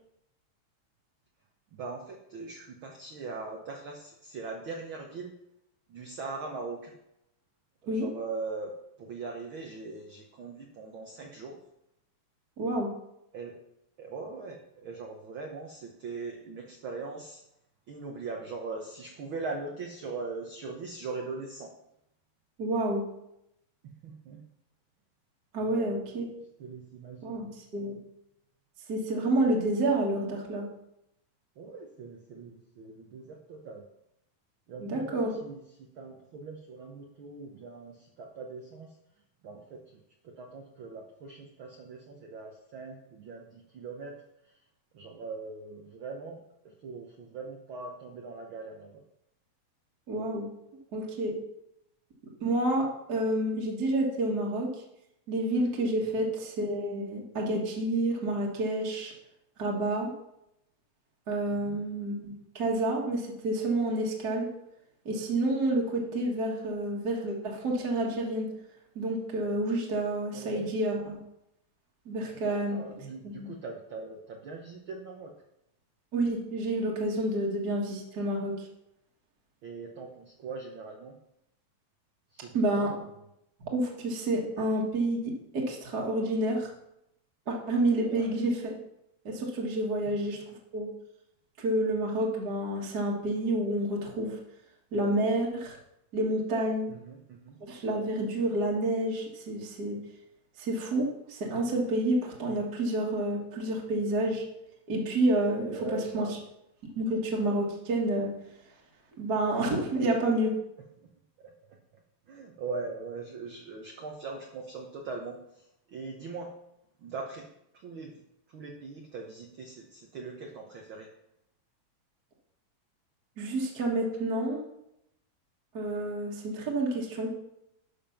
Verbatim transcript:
Bah, en fait, euh, je suis parti à Dakhlas, c'est la dernière ville du Sahara marocain. Genre, Oui. euh, pour y arriver, j'ai j'ai conduit pendant cinq jours. Waouh. Et, et ouais, ouais. Et genre, vraiment, c'était une expérience inoubliable. Genre, euh, si je pouvais la noter sur, euh, sur dix, j'aurais donné cent. Waouh. Ah ouais, Ouais, ok. je te laisse Waouh, imaginer. c'est c'est- c'est vraiment le désert alors, Dakhla. Ouais, c'est c'est le, c'est le désert total. Et en même temps, D'accord. si, si tu as un problème sur la moto ou bien si t'as pas d'essence, bah en fait, tu tu peux t'attendre que la prochaine station d'essence, elle est à cinq ou bien dix kilomètres. Genre, euh, vraiment, il faut, faut vraiment pas tomber dans la galère là-bas. Waouh. Ok. Moi, euh, j'ai déjà été au Maroc. Les villes que j'ai faites, c'est Agadir, Marrakech, Rabat, euh, Mhm. Casa, mais c'était seulement en escale. Et sinon, le côté vers, euh, vers la frontière algérienne. Donc, euh, Oujda, Oh, Saïdia, Berkane, d'accord. Du, et cetera. du coup, tu as, bien visité le Maroc. Oui, j'ai eu l'occasion de, de bien visiter le Maroc. Et t'en penses quoi généralement? C'est Ben, différent? je trouve que c'est un pays extraordinaire par- parmi les pays que Ouais. j'ai faits. Et surtout que j'ai voyagé, je trouve que, que le Maroc, ben, c'est un pays où on retrouve la mer, les montagnes, Mhm, mhm. la verdure, la neige. C'est, c'est, c'est fou. C'est un seul pays et pourtant il y a plusieurs, euh, plusieurs paysages. Et puis, euh, il faut pas Ouais, se mentir, j'imagine. la nourriture marocaine, euh, ben, il n'y a pas mieux. Ouais, ouais, je, je- je confirme, je confirme totalement. Et dis-moi, d'après tous les, tous les pays que tu as visités, c'est- c'était lequel ton préféré? Jusqu'à maintenant, euh, c'est une très bonne question.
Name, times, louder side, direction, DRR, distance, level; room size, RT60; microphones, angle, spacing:
voice 1, 1.7-5.3 5.9-7.0 7.8-11.6 13.3-13.6 14.0-17.4 17.9-21.7 23.8-24.4 25.6-25.9 26.6-27.5 31.6-33.8 34.7-38.9 39.4-44.1 44.4-44.5 44.9-49.0 56.0-56.3 61.5-61.8 70.3-70.8 72.3-75.3 79.6-81.2 82.3-83.0 88.0-88.4 96.9-97.6 105.7-106.4 111.0-111.1 111.4-111.5 112.3-116.5 117.0-117.5 117.7-118.2 118.5-121.1, right 4 dB, 85° right, 2 dB, 1.1 m, -41 dB
voice 2, 12.6-12.9 22.6-23.0 25.5-26.2 27.2-28.0 28.9-30.7 34.8-35.4 50.1-50.5 50.9-51.3 52.4-54.7 55.3-59.1 59.6-60.1 61.3-62.2 62.5-64.5 65.0-68.5 68.9-71.2 72.0-72.8 73.2-73.5 76.1-78.7 82.5-82.9 83.7-86.7 87.5-88.8 89.2-90.4 90.7-90.9 91.6-94.4 94.9-95.8 96.1-96.9 97.7-100.0 100.6-104.4 104.9-106.3 106.8-108.3 109.2-110.5 123.4-124.6 125.7-127.3, right 1 dB, 40° right, -2 dB, 1.6 m, -29 dB
12.0 x 5.3 x 5.8 m, 0.82 s
omnidirectional pair, 3.8 m